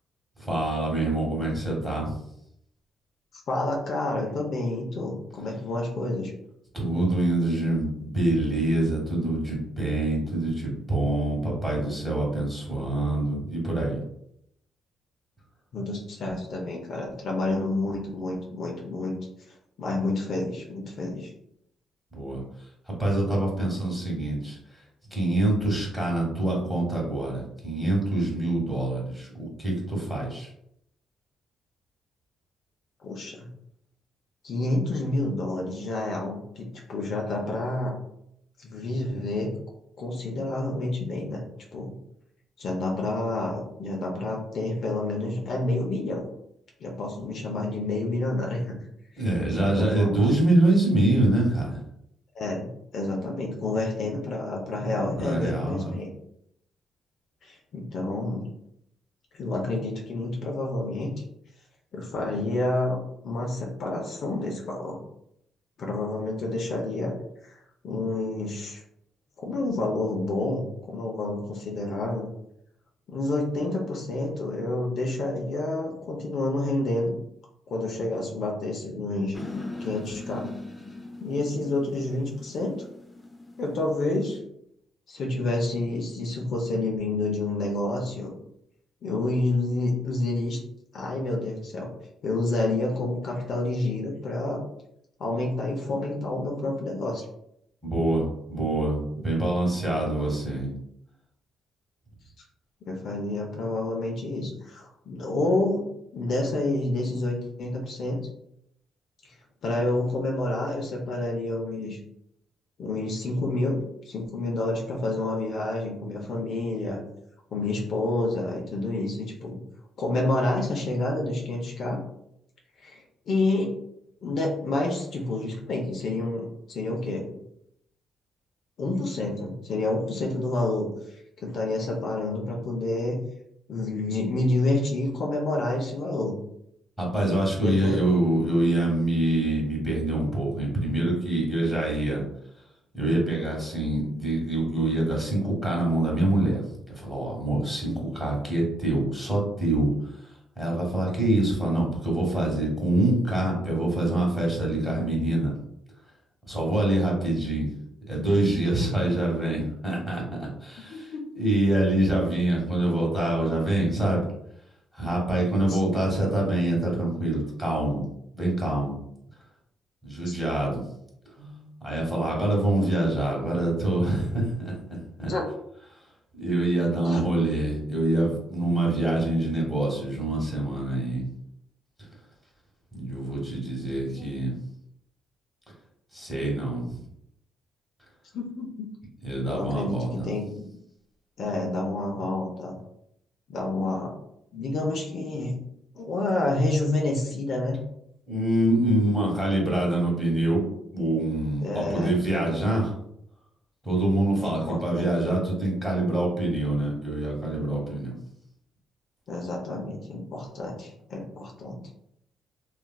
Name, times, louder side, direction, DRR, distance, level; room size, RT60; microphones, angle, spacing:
voice 1, 0.4-2.1 6.7-14.0 22.1-22.4 22.9-24.6 25.1-30.5 49.2-51.8 55.2-56.0 97.8-100.7 137.0-142.2 142.9-146.7 147.0-149.9 150.6-155.5 156.5-157.7 158.1-164.3 164.9-168.0 168.3-169.0 170.0-170.8 171.4-175.3 176.3-181.2 182.9-184.5 186.1-187.0 189.2-190.3 198.3-200.6 200.9-202.9 203.8-208.2, right 1 dB, ahead, -3 dB, 1.3 m, -25 dB
voice 2, 3.5-6.3 15.7-19.2 19.8-21.3 33.0-33.5 34.4-37.9 38.6-39.5 40.0-41.4 41.7-41.9 42.6-46.3 46.8-48.8 49.4-50.2 52.3-56.1 57.4-58.5 59.3-61.1 61.9-63.0 63.2-65.0 65.8-67.1 67.4-67.6 67.8-68.8 69.4-72.3 73.1-77.1 77.7-79.3 79.8-80.5 81.2-82.8 83.6-84.4 85.1-88.4 89.0-90.6 90.9-91.9 92.2-94.6 95.2-97.2 102.8-105.9 106.1-108.2 109.6-112.0 112.8-113.8 114.1-117.0 117.5-119.6 120.0-122.0 122.8-123.0 123.3-123.8 124.2-127.3 128.8-130.9 131.4-133.2 133.7-136.4 137.6-138.1 147.8-148.1 158.8-158.9 160.9-161.2 165.7-166.0 170.3-170.4 175.3-175.4 177.0-177.2 184.2-184.3 188.3-188.9 189.5-190.6 191.4-192.7 193.5-194.1 194.5-195.5 195.9-197.8 201.6-202.1 204.4-205.0 209.3-211.8, left 2 dB, 65° left, 0 dB, 0.6 m, -29 dB
sound 1, 79.3-84.4, left 2 dB, 15° left, 0.4 m, -39 dB
3.1 x 2.3 x 2.3 m, 0.76 s
cardioid pair, 90°, 0 cm